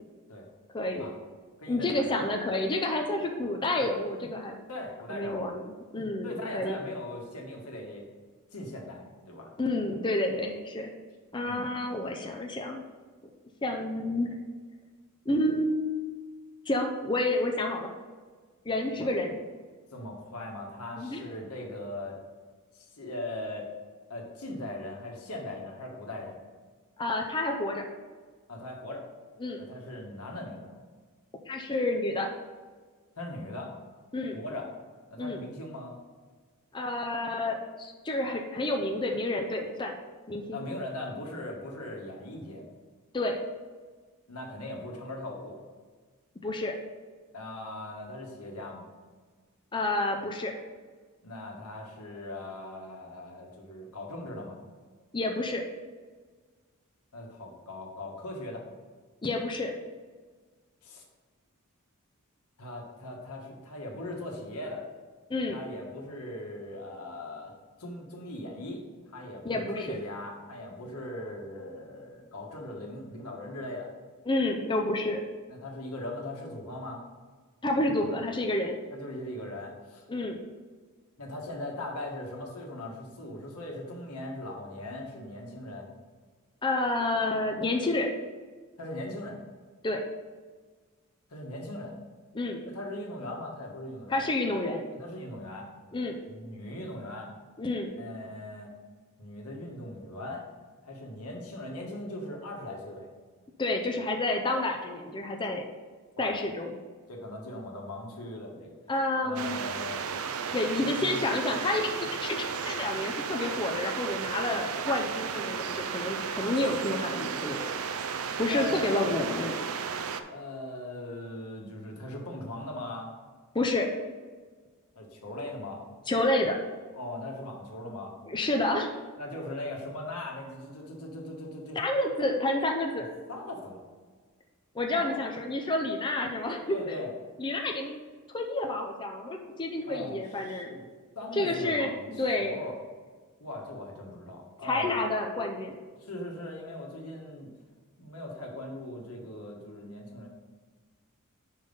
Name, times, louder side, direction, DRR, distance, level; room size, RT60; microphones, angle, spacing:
voice 1, 0.7-1.1 1.7-4.6 5.1-5.6 5.9-6.8 9.6-10.9 11.3-12.9 13.6-14.4 15.3-15.9 16.7-17.9 18.7-19.4 21.0-21.2 27.0-27.8 29.4-29.6 31.5-32.3 34.1-34.4 35.2-35.4 36.7-40.0 40.3-40.6 43.1-43.4 46.4-46.7 49.7-50.5 55.1-55.6 59.2-59.7 65.3-65.6 69.4-70.0 74.3-75.3 77.6-78.8 80.1-80.4 86.6-88.1 89.8-90.0 92.3-92.6 94.1-94.8 95.9-96.2 97.6-97.9 103.6-105.7 106.2-106.7 108.9-109.6 110.5-117.7 118.4-119.5 123.5-123.9 126.1-126.6 128.3-128.9 131.8-133.1 134.7-136.9 137.4-138.0 138.3-140.7 141.3-142.5 144.6-145.8, left 2 dB, 20° left, 2 dB, 0.5 m, -29 dB
voice 2, 1.6-2.2 3.8-3.9 4.7-5.5 5.9-8.1 8.5-9.5 11.5-11.7 19.0-19.1 19.9-22.2 22.7-23.7 24.1-26.4 28.5-29.1 29.6-30.7 33.2-33.7 34.3-34.7 35.1-35.9 40.5-42.7 44.3-45.6 47.3-48.8 51.2-54.6 57.1-58.6 60.8-61.0 62.6-64.8 65.5-67.5 67.8-68.8 69.1-73.9 75.5-77.0 78.9-80.1 81.2-85.9 88.8-89.4 91.3-92.0 92.6-94.2 94.9-95.6 96.3-97.3 97.9-98.7 99.2-100.4 100.8-103.1 106.2-106.4 107.1-108.8 109.2-110.0 110.8-111.3 118.5-119.7 120.3-123.1 124.9-125.8 127.0-128.1 129.2-131.8 133.0-133.8 134.9-135.2 136.7-137.1 139.9-140.8 141.1-142.8 143.4-145.0 146.0-147.5 148.0-150.3, left 1 dB, 85° left, 0 dB, 1.4 m, -39 dB
sound 1, 109.4-120.2, right 6 dB, 65° right, 0.5 m, -34 dB
5.3 x 5.3 x 5.3 m, 1.5 s
head